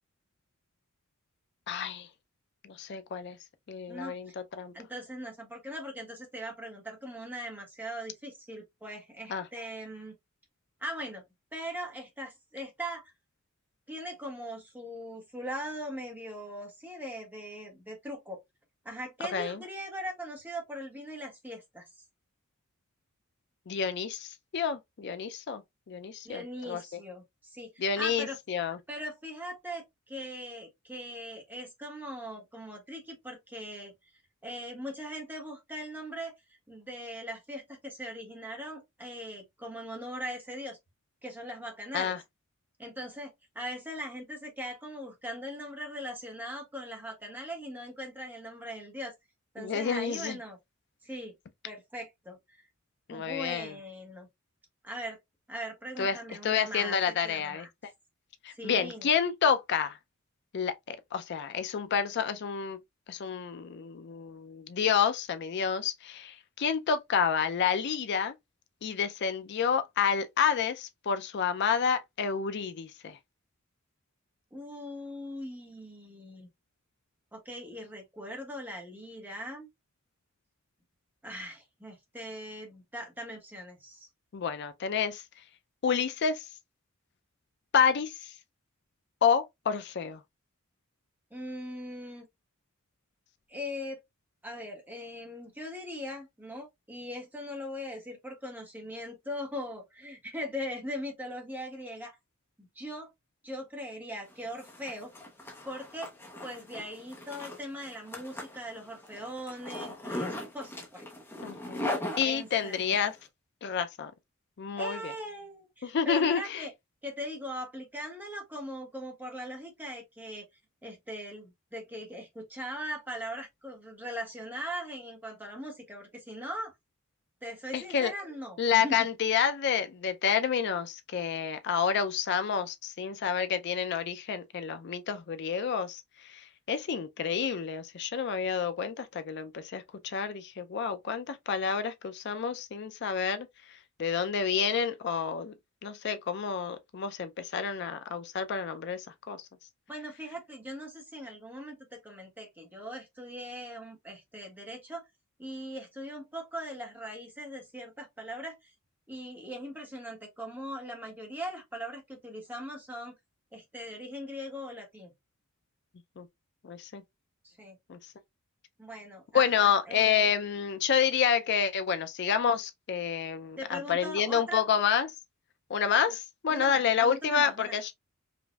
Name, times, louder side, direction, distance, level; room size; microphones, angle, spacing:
voice 1, 1.7-2.1 2.7-3.4 3.7-4.3 4.6-4.7 9.3-9.4 19.3-19.6 23.7-25.6 25.9-26.8 27.8-28.8 41.9-42.2 49.6-50.4 53.1-53.7 56.0-56.2 56.4-57.7 58.4-60.0 60.5-62.8 63.1-68.3 68.8-73.2 84.3-85.2 85.8-86.5 87.7-88.3 89.2-90.2 111.4-111.8 112.2-113.1 113.6-114.1 114.6-115.1 115.8-116.6 127.7-128.1 128.6-143.5 144.0-145.5 145.8-149.4 166.2-166.3 166.6-167.0 167.9-168.0 169.3-175.1 175.7-177.9, left 7 dB, 55° left, 0.4 m, -29 dB
voice 2, 3.9-4.3 4.7-10.1 10.8-11.2 11.5-13.1 13.9-18.4 18.8-22.0 26.2-28.4 28.9-33.9 34.4-40.8 41.2-42.2 42.8-49.1 49.5-50.6 51.0-51.3 51.6-52.6 53.1-54.3 54.8-55.2 55.5-57.7 58.5-59.1 74.5-76.5 77.3-79.7 81.2-84.1 91.3-92.2 93.5-94.0 94.4-102.2 102.6-103.1 103.4-105.1 105.6-106.1 106.4-111.0 112.2-113.0 114.8-116.7 117.0-120.4 120.8-126.7 127.4-129.1 149.9-155.0 155.4-158.7 159.1-163.1 163.5-165.1 167.4-167.8 168.8-170.3 173.6-174.6 176.5-177.7, equal, 10° right, 1.3 m, -40 dB
Zipper (clothing), 104.3-113.0, left 1 dB, 10° left, 0.9 m, -39 dB
5.1 x 2.6 x 2.3 m
head